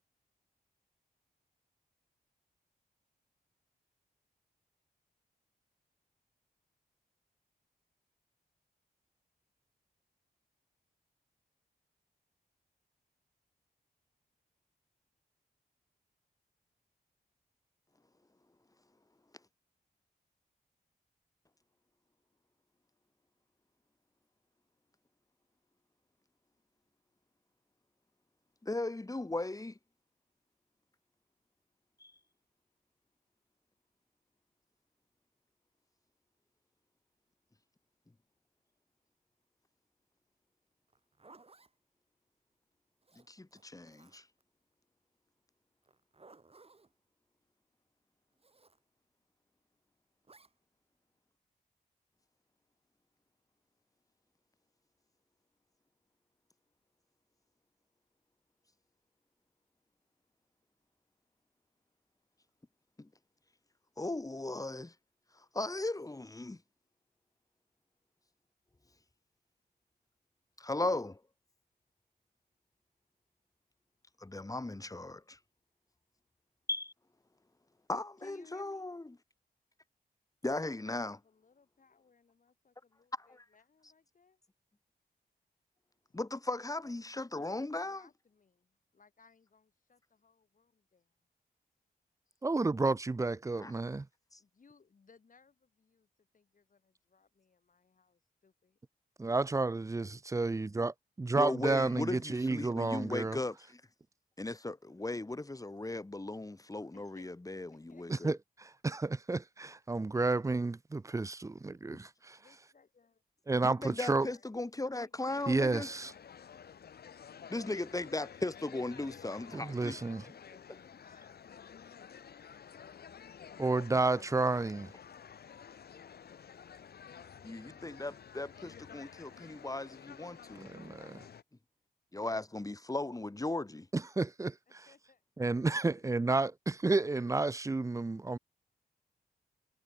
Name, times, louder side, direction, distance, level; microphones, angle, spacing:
voice 1, 28.6-29.8 32.0-32.1 43.3-44.2 63.0-63.1 64.0-64.9 65.3-66.6 70.6-71.2 74.2-75.4 76.7-76.9 77.9-79.2 80.4-81.2 83.2-83.4 86.1-88.0 93.6-93.7 94.3-94.4 101.3-103.8 104.4-108.4 111.9-112.0 113.6-115.9 117.5-120.0 127.4-130.7 132.1-133.9, left 2 dB, 20° left, 2.8 m, -37 dB
Zipper (clothing), 40.9-41.7 43.0-44.4 45.8-46.9 48.4-48.8 50.2-50.5, right 3 dB, 35° right, 5.3 m, -60 dB
voice 2, 78.2-78.9 80.8-84.4 87.4-91.1 92.3-92.5 94.4-98.8 106.9-107.3 107.7-108.1 111.4-111.8 112.4-113.2 113.8-114.5 114.8-115.1 120.1-120.4 120.7-123.2 134.7-135.2 135.8-136.1, left 5 dB, 55° left, 7.0 m, -65 dB
voice 3, 92.4-94.1 99.2-103.4 108.1-112.4 113.5-114.3 115.5-116.1 119.5-120.2 123.6-124.9 130.6-131.3 133.9-134.8 135.4-138.4, right 3 dB, 20° right, 0.5 m, -31 dB
Crowd in Festa Major de Gracia, 115.3-131.4, left 7 dB, 85° left, 4.7 m, -51 dB
cardioid pair, 65°, 16 cm